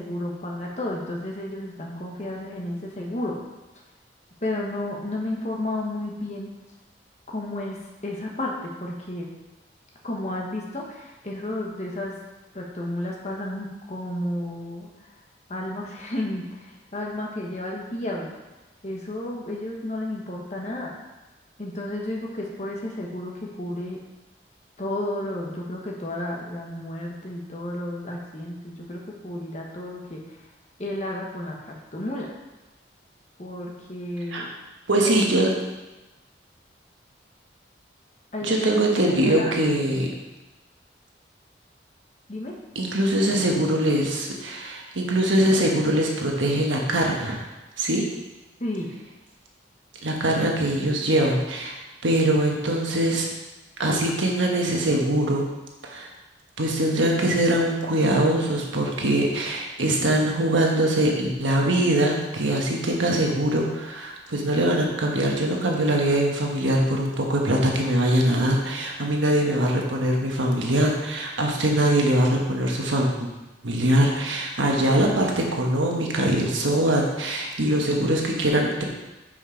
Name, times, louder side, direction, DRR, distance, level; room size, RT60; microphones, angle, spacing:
voice 1, 0.0-3.3 4.4-6.5 7.3-7.8 8.0-9.3 10.0-12.2 12.5-14.9 15.5-18.3 18.8-20.9 21.6-24.0 24.8-30.4 30.8-32.3 33.4-34.6 35.0-35.2 38.3-39.6 42.3-42.6 48.6-48.9, left 1 dB, 35° left, -2 dB, 1.1 m, -32 dB
voice 2, 34.9-35.5 38.4-40.1 42.7-47.4 47.8-48.1 50.0-51.8 52.0-53.3 53.8-55.5 55.8-56.1 56.6-73.3 73.6-78.8, right 1 dB, 90° right, 0 dB, 1.2 m, -22 dB
5.9 x 5.1 x 5.0 m, 1.1 s
head